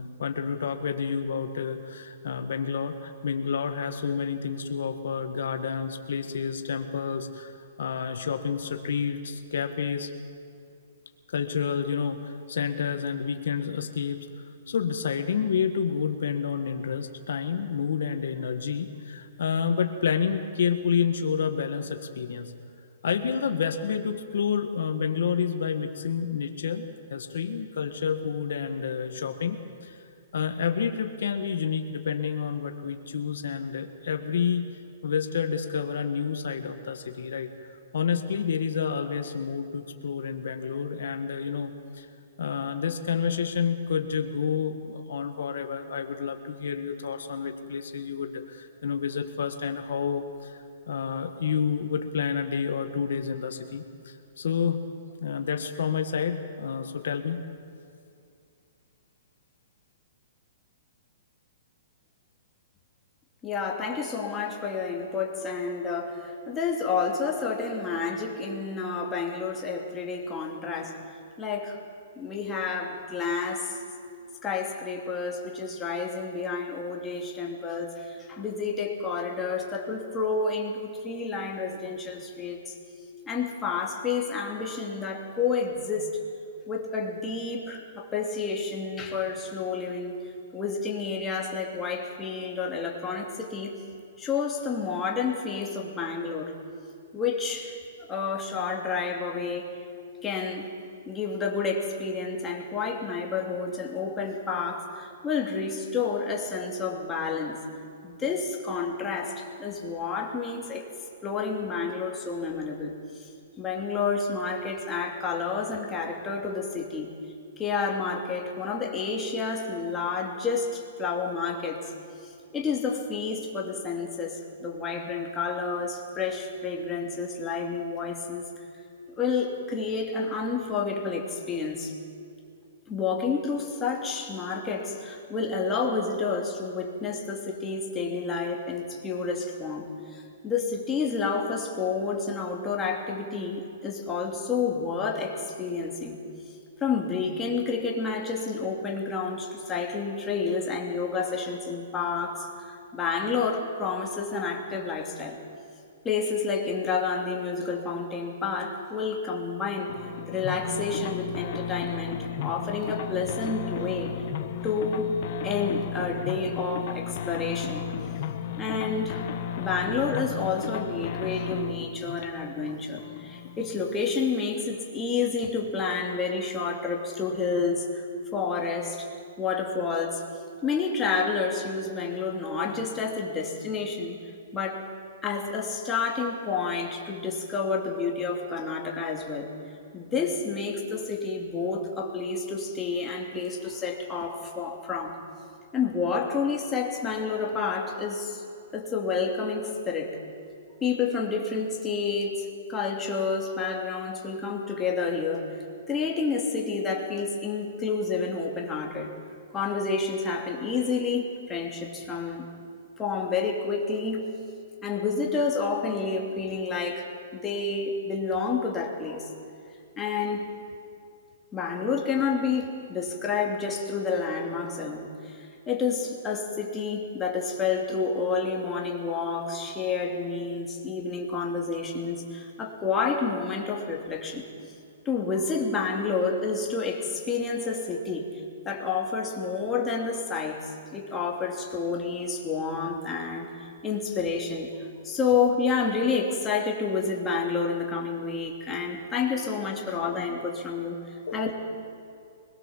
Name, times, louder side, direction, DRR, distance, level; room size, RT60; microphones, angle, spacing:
voice 1, 0.0-10.1 11.3-14.3 14.7-22.5 23.0-34.7 35.0-42.1 42.4-54.8 55.2-57.4 251.3-251.4, left 7 dB, 75° left, 7 dB, 1.6 m, -29 dB
voice 2, 63.4-71.0 71.4-71.8 72.2-73.8 74.4-82.7 83.3-86.1 86.7-90.1 90.5-93.7 94.2-96.5 97.1-97.8 98.1-99.7 100.2-100.7 101.1-107.6 108.0-110.9 111.2-112.9 113.6-117.1 117.6-121.9 122.5-128.4 129.2-132.0 132.9-146.2 146.8-155.4 156.0-160.0 160.3-164.2 164.6-167.9 168.6-169.2 169.6-178.1 178.3-179.1 179.4-180.2 180.6-184.2 184.5-184.9 185.2-189.5 189.9-195.2 195.7-198.4 198.7-200.2 200.8-205.6 205.9-209.1 209.5-212.5 213.0-214.2 214.8-219.5 220.0-220.5 221.5-234.5 235.0-238.3 238.6-243.5 243.8-251.0 251.3-251.5, left 5 dB, 15° left, -1 dB, 2.8 m, -29 dB
sound 1, 159.9-174.0, left 9 dB, 45° left, 1.2 m, -34 dB
25.0 x 21.0 x 7.3 m, 2.4 s
hypercardioid pair, 155°, 0 cm